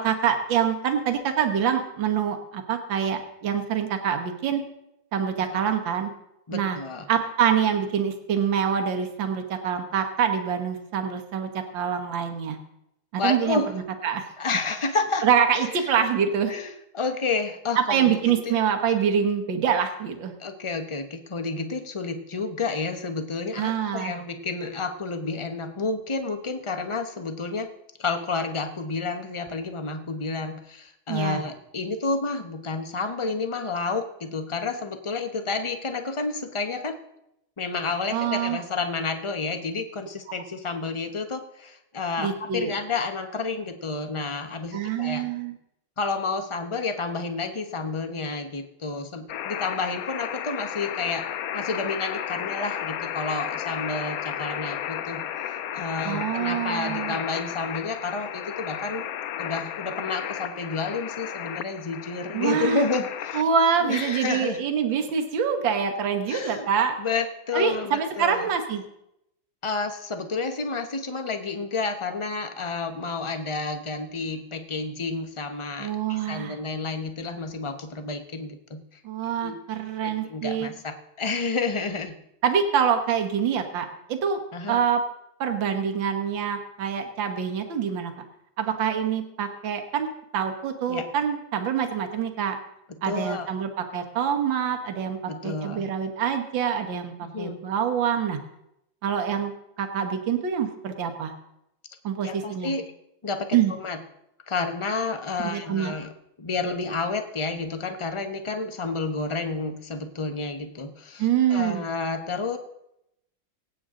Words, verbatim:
Kakak yang kan tadi Kakak bilang menu, apa, kayak yang sering Kakak bikin sambal cakalang kan? Nah, Betul. apa nih yang bikin istimewa dari sambal cakalang Kakak dibanding sambal-sambal cakalang lainnya? Atau mungkin yang Waduh. pernah Kakak pernah Kakak icip lah gitu. Oke, oh Apa kalau yang bikin digituin istimewa, apa yang bikin bedalah gitu? Oke oke oke, kalau digituin sulit juga ya sebetulnya apa yang Ah. bikin aku lebih enak, mungkin mungkin karena sebetulnya kalau keluarga aku bilang sih, apalagi mama aku bilang, Iya. eee, "Ini tuh mah bukan sambel, ini mah lauk," gitu. Karena sebetulnya itu tadi, kan aku kan sukanya kan memang awalnya kan dari Oh. restoran Manado ya, jadi konsistensi sambelnya itu tuh, eee, hampir Dikit. nggak ada, emang kering gitu. Nah, habis itu kayak Ah. kalau mau sambel ya tambahin lagi sambelnya gitu, sempet ditambahin pun aku tuh masih kayak masih dominan ikannya lah gitu kalau sambal cakalangnya aku tuh. Eee, kenapa Oh. ditambahin sambelnya, karena waktu itu tuh bahkan udah udah pernah aku sampai jualin sih sebenarnya jujur gitu. Wah wah, bisa jadi ini bisnis juga ya, keren juga, Kak. Tapi Betul sampai sekarang betul. masih? Eee, sebetulnya sih masih, cuman lagi enggak karena, eee, mau ada ganti packaging sama desain dan Wah. lain-lain gitulah, masih mau aku perbaikin gitu. Jadi Wah, keren lagi enggak sih. masak. Tapi kalau kayak gini ya, Kak, itu, Ah hah. eee, perbandingannya kayak cabenya tuh gimana, Kak? Apakah ini pakai kan setauku tuh Ya. kan sambel macam-macam nih, Kak. Ada yang Betul. sambel pakai tomat, ada yang pakai cabai Betul. rawit aja, ada yang pakai Mhm. bawang. Nah, kalau yang Kakak bikin tuh yang seperti apa Yang pasti komposisinya? nggak pakai tomat, karena, Nggak pakai eee, tomat. biar lebih awet ya gitu kan, karena ini kan sambal goreng sebetulnya gitu. Mmm. Eee, teru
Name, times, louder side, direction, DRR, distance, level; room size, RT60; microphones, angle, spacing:
voice 1, 0.0-4.6 5.1-6.1 6.5-6.8 7.1-12.6 13.1-14.3 15.2-16.5 17.8-20.3 23.6-24.1 31.1-31.4 38.1-38.6 42.2-42.7 44.7-45.5 56.1-57.2 62.3-62.8 63.3-67.0 67.5-68.8 75.8-76.6 79.0-80.7 82.4-84.4 84.7-85.0 85.4-88.1 88.6-92.6 93.0-98.4 99.0-99.5 99.8-101.3 102.0-102.7 103.5-103.7 105.4-105.9 111.2-111.9, right 7 dB, 75° right, 6 dB, 1.9 m, -25 dB
voice 2, 6.5-7.1 13.2-13.8 14.4-15.3 15.5-15.7 16.5-18.1 18.4-18.6 20.4-27.7 28.0-37.0 37.6-45.3 46.0-51.3 51.5-63.4 63.8-64.6 66.3-66.7 67.0-68.5 69.6-78.8 79.4-79.6 80.0-82.1 84.5-84.8 90.9-91.1 93.0-93.5 95.3-95.9 97.2-97.6 102.2-102.8 103.2-104.0 104.5-112.6, left 4 dB, 20° left, 6 dB, 0.8 m, -30 dB
sound 1, 49.3-63.4, left 10 dB, 70° left, 0.9 m, -33 dB
24.0 x 8.6 x 3.8 m, 0.81 s
omnidirectional pair, 2.1 m